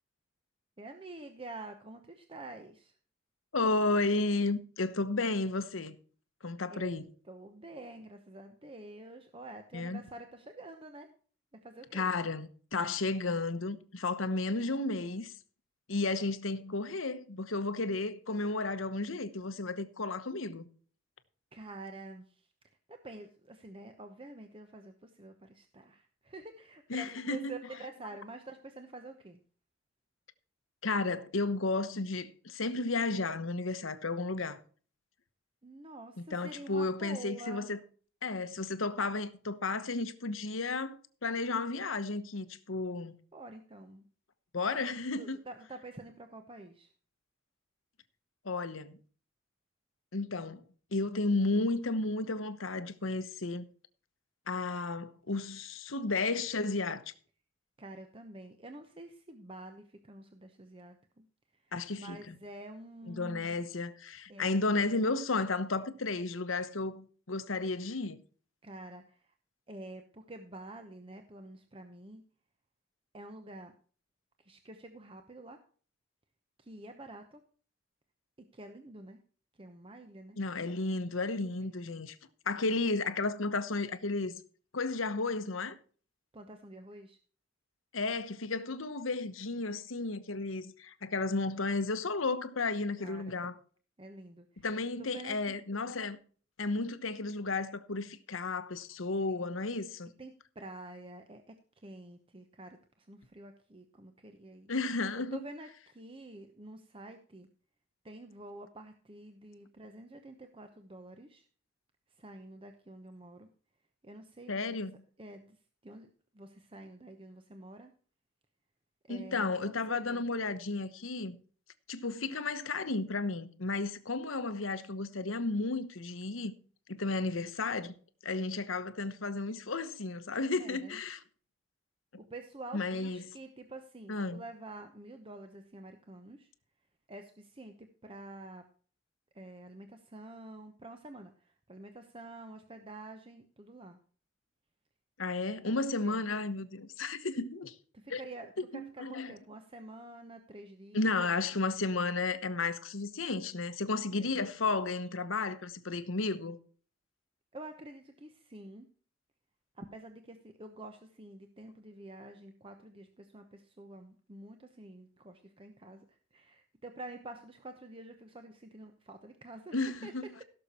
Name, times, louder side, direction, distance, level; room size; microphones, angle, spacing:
voice 1, 0.8-2.9 6.7-6.9 7.3-11.1 11.6-12.1 21.5-29.4 35.6-37.7 43.3-44.0 45.2-46.9 57.8-61.3 61.5-63.4 64.3-64.6 68.6-69.3 69.7-72.2 73.1-73.7 74.4-75.6 76.6-77.4 78.4-79.2 79.6-80.4 81.6-82.0 86.3-87.2 93.0-93.4 94.0-94.6 95.0-95.6 99.3-99.5 100.2-104.7 105.1-107.5 108.0-111.5 112.2-113.5 114.0-114.8 115.2-115.6 115.8-117.9 119.0-120.3 130.6-131.0 132.2-136.5 137.1-138.6 139.3-144.0 145.6-146.2 147.9-151.1 154.2-154.3 157.5-158.9 159.7-170.1, right 2 dB, 25° right, 0.9 m, -48 dB
voice 2, 3.5-6.0 6.4-7.0 9.7-10.0 11.9-15.3 15.9-20.7 26.9-27.5 30.8-34.6 36.2-37.8 38.2-43.1 44.5-45.4 48.4-49.0 50.1-50.6 50.9-53.6 54.5-57.0 61.7-62.4 63.1-68.2 80.4-82.1 82.5-84.4 84.7-85.8 87.9-93.6 94.6-96.2 96.6-100.1 104.7-105.4 114.5-114.9 119.1-121.4 121.9-126.5 126.9-128.0 128.2-131.2 132.7-133.2 134.1-134.4 145.2-147.7 148.1-148.2 148.6-149.3 150.9-156.6 169.7-170.3, left 3 dB, 90° left, 1.1 m, -33 dB
16.5 x 6.8 x 4.3 m
head